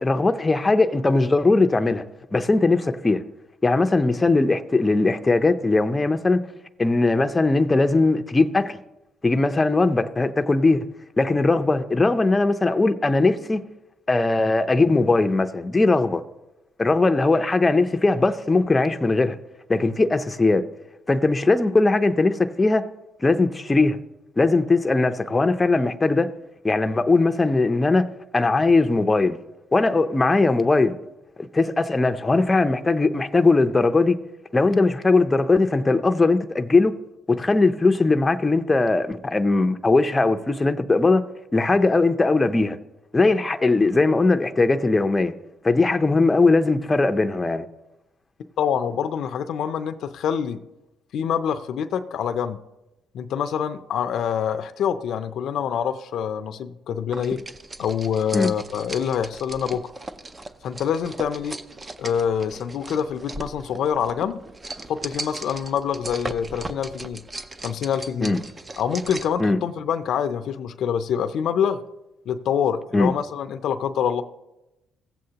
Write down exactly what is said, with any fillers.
الرغبات هي حاجه انت مش ضروري تعملها بس انت نفسك فيها. يعني مثلا مثال للاحت... للاحتياجات اليوميه، مثلا ان مثلا ان انت لازم تجيب اكل، تجيب مثلا وجبه تا- تاكل بيها. لكن الرغبه الرغبه ان انا مثلا اقول انا نفسي آه، اجيب موبايل مثلا، دي رغبه. الرغبه اللي هو حاجه أنا نفسي فيها بس ممكن اعيش من غيرها. لكن في اساسيات، فانت مش لازم كل حاجه انت نفسك فيها لازم تشتريها. لازم تسال نفسك هو انا فعلا محتاج ده؟ يعني لما اقول مثلا ان انا انا عايز موبايل وانا معايا موبايل، تس- اسال نفسي هو انا فعلا محتاج محتاجه للدرجه دي؟ لو انت مش محتاجه للدرجه دي فانت الافضل انت تاجله، وتخلي الفلوس اللي معاك اللي انت محوشها او الفلوس اللي انت بتقبضها لحاجه او انت اولى بيها. زي الح... ال- زي ما قلنا الاحتياجات اليوميه، فدي حاجه مهمه قوي لازم تفرق بينهم يعني. أكيد طبعا. وبرضه من الحاجات المهمة إن أنت تخلي في مبلغ في بيتك على جنب، إن أنت مثلا ع- آه، احتياطي. يعني كلنا ما نعرفش آه، نصيب كاتب لنا إيه، أو مم. آه، إيه اللي هيحصل لنا بكرة. فأنت لازم تعمل إيه؟ آه، صندوق كده في البيت مثلا صغير على جنب، تحط فيه مثلا مبلغ زي ثلاثين ألف جنيه، خمسين ألف جنيه، مم. أو ممكن كمان مم. تحطهم في البنك عادي مفيش مشكلة. بس يبقى في مبلغ للطوارئ، اللي هو مم. مثلا أنت لا قدر الله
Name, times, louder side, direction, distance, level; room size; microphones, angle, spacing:
voice 1, 0.0-2.0 2.3-3.2 3.6-6.4 6.8-8.8 9.2-10.8 11.2-13.6 14.1-16.2 16.8-19.4 19.7-20.6 21.1-22.8 23.2-24.0 24.4-26.3 26.6-28.1 28.3-29.4 29.7-30.9 31.4-34.2 34.5-36.9 37.3-41.2 41.5-42.8 43.1-45.3 45.6-47.7 58.3-58.5 68.2-68.4 69.4-69.6 72.9-73.1, left 3 dB, 20° left, 0.5 m, -19 dB
voice 2, 48.6-50.6 51.1-52.6 53.1-57.4 57.8-59.9 60.6-61.6 62.0-64.4 64.9-67.2 67.6-68.4 68.8-71.8 72.3-74.2, left 8 dB, 70° left, 0.5 m, -26 dB
sound 1, 57.1-69.4, right 2 dB, 25° right, 0.5 m, -38 dB
16.5 x 7.6 x 2.8 m
cardioid pair, 90°, 0 cm